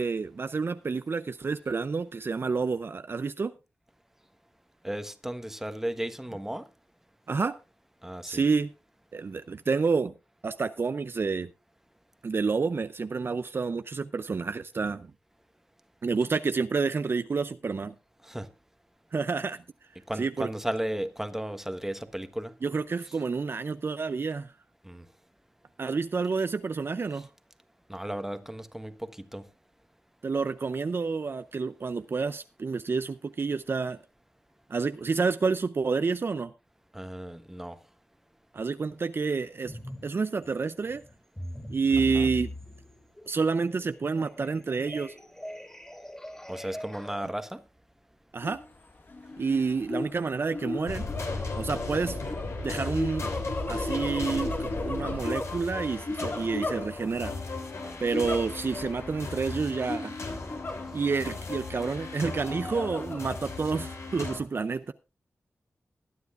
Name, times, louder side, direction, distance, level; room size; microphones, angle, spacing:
voice 1, 0.0-3.5 7.3-7.6 8.3-8.7 9.1-10.1 10.4-11.5 12.2-15.1 16.0-17.9 19.1-19.6 20.2-20.5 22.6-24.5 25.8-27.3 30.2-34.0 34.7-36.5 38.5-41.0 41.7-42.5 43.3-45.1 48.3-48.6 49.4-51.1 51.5-52.2 52.6-53.3 53.7-57.3 58.0-60.2 60.9-64.9, right 4 dB, 50° right, 0.5 m, -29 dB
voice 2, 4.8-6.6 8.0-8.5 18.2-18.5 20.1-22.5 23.1-23.2 24.8-25.0 27.9-29.4 36.9-37.8 42.1-42.3 46.5-47.6 57.8-58.3, right 1 dB, 5° right, 1.2 m, -35 dB
sound 1, 39.7-40.1 40.4-47.3, left 1 dB, 15° left, 3.0 m, -42 dB
sound 2, 48.4-48.7 49.1-57.4 58.1-58.8 59.2-59.3 59.9-61.3 61.9-63.4, left 2 dB, 45° left, 1.4 m, -36 dB
sound 3, 50.9-64.4, left 3 dB, 75° left, 3.3 m, -36 dB
20.0 x 9.6 x 2.5 m
wide cardioid pair, 75°, 5 cm